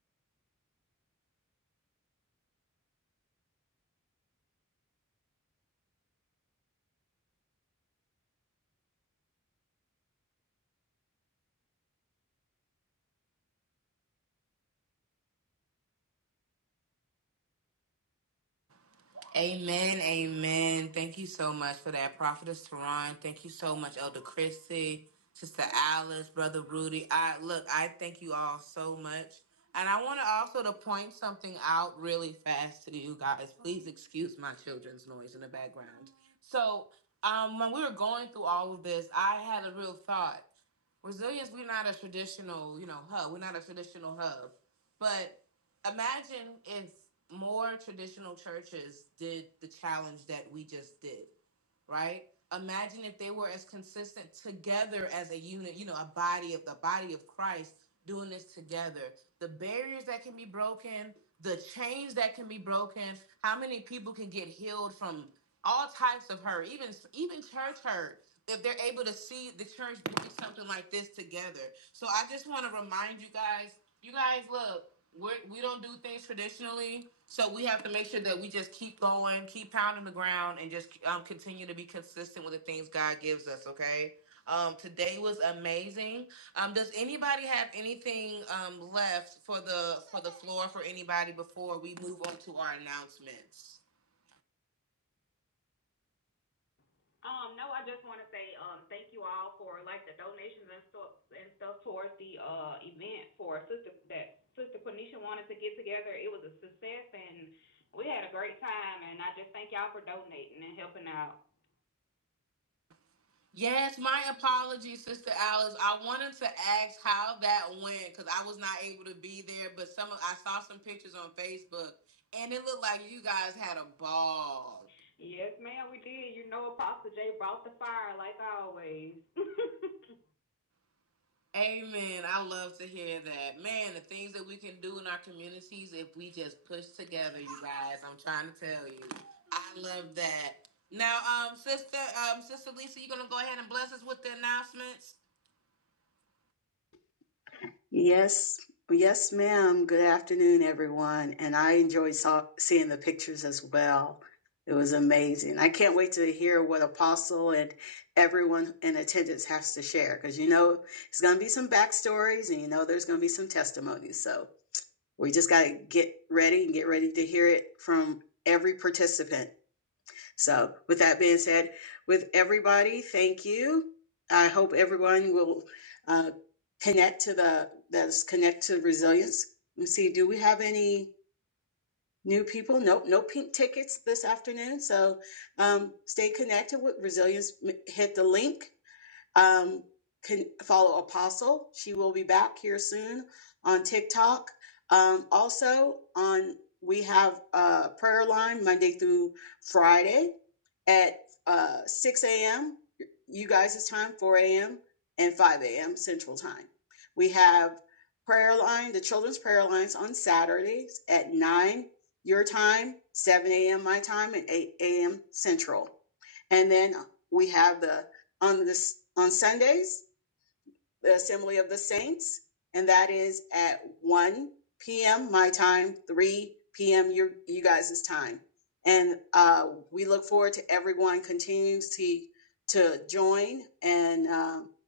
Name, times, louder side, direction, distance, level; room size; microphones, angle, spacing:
voice 1, 19.1-25.0 25.4-29.3 29.7-36.1 36.5-36.9 37.2-40.4 41.0-44.5 45.0-45.3 45.8-46.9 47.3-49.5 49.7-51.3 51.9-52.2 52.5-57.7 58.1-59.1 59.4-61.1 61.4-65.3 65.6-68.1 68.5-73.7 74.0-74.8 75.1-77.0 77.3-93.8 113.5-121.9 122.3-124.9 131.5-140.5 140.9-145.1, right 4 dB, 75° right, 1.2 m, -35 dB
voice 2, 97.2-103.8 104.0-104.3 104.6-111.4 124.9-130.2, left 3 dB, 50° left, 2.2 m, -41 dB
voice 3, 147.5-148.5 148.9-154.1 154.7-164.5 165.2-168.2 168.5-169.5 170.2-173.9 174.3-176.3 176.8-179.4 179.8-181.1 182.2-185.9 186.2-188.6 189.3-189.8 190.2-193.2 193.6-194.4 194.9-196.6 196.8-200.3 200.9-201.1 201.5-202.7 203.3-204.8 205.2-206.6 207.2-207.7 208.3-211.8 212.2-215.9 216.5-217.0 217.3-218.0 218.4-219.9 221.0-222.3 222.7-224.5 224.8-226.5 226.7-228.4 228.8-232.2 232.7-234.7, left 4 dB, 65° left, 1.0 m, -26 dB
10.0 x 5.4 x 8.3 m
head